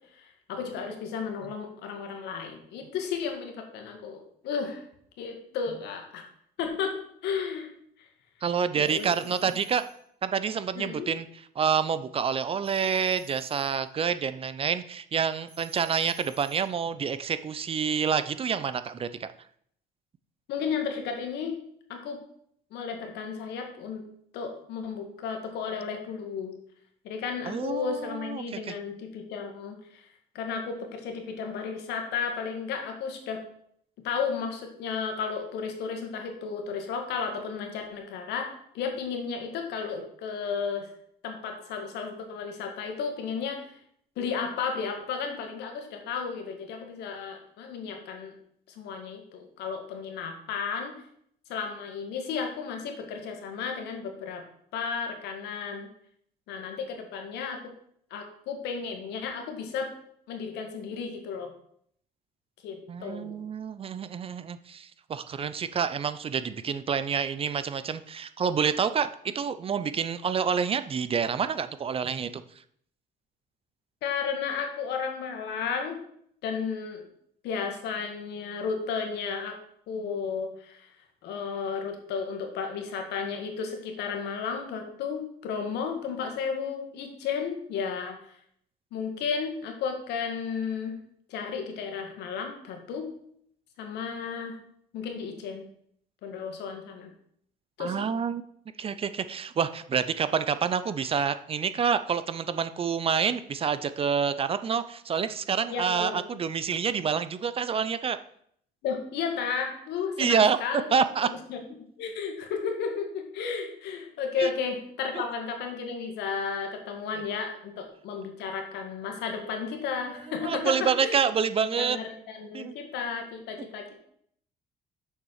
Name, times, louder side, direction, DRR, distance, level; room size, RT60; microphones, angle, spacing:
voice 1, 0.1-4.8 5.2-6.2 6.6-6.9 7.2-7.7 8.8-9.1 10.8-11.1 20.5-21.6 21.9-22.2 22.7-24.0 24.3-26.5 27.0-30.1 30.3-33.4 34.0-40.9 41.2-43.7 44.2-48.3 48.8-50.9 51.5-54.4 54.7-55.9 56.5-57.6 58.1-59.9 60.3-61.5 62.6-63.4 74.0-76.0 76.4-77.1 77.4-79.6 79.9-80.9 81.2-88.2 88.9-91.0 91.3-93.1 93.8-94.6 94.9-95.6 96.2-97.1 97.8-98.1 105.7-106.2 108.8-111.0 111.2-111.6 112.0-121.2 121.7-123.9, left 6 dB, 80° left, 4 dB, 1.9 m, -33 dB
voice 2, 8.4-9.8 10.2-11.3 11.6-19.3 27.5-28.8 62.9-72.4 97.8-98.4 98.8-108.2 110.2-110.6 110.9-111.3 114.4-114.5 115.1-115.2 120.4-122.0 122.5-122.7, right 6 dB, 35° right, 13 dB, 0.5 m, -28 dB
sound 1, 8.8-10.0 12.6-13.8 15.5-16.7, right 4 dB, 50° right, 3.5 m, -52 dB
6.6 x 6.3 x 6.4 m, 0.67 s
cardioid pair, 110°, 17 cm